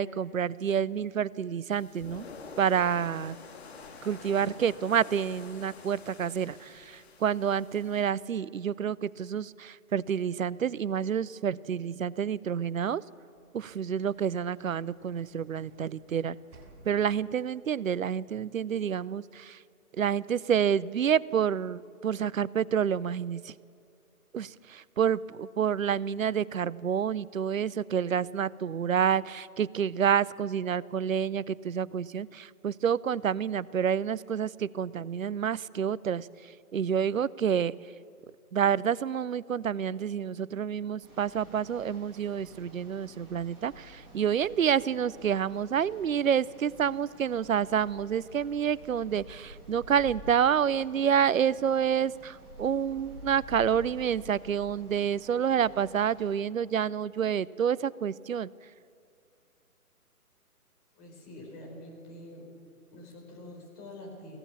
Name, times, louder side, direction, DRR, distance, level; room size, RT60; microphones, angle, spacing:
voice 1, 0.0-2.3 2.6-3.4 4.0-13.0 13.5-16.4 16.9-19.6 20.0-23.5 24.3-36.3 36.7-37.7 38.5-58.5, right 8 dB, 60° right, 21 dB, 0.6 m, -28 dB
sound 1, 1.7-8.1, left 4 dB, 45° left, 2.1 m, -47 dB
Sliding door / Slam, 12.9-17.6, right 3 dB, 40° right, 3.3 m, -59 dB
sound 2, 41.0-56.3, equal, 10° right, 7.0 m, -50 dB
voice 2, 60.9-62.5 62.9-64.4, left 1 dB, 25° left, 0 dB, 4.5 m, -46 dB
23.0 x 16.0 x 7.0 m, 2.4 s
figure-of-eight pair, 135°, 45 cm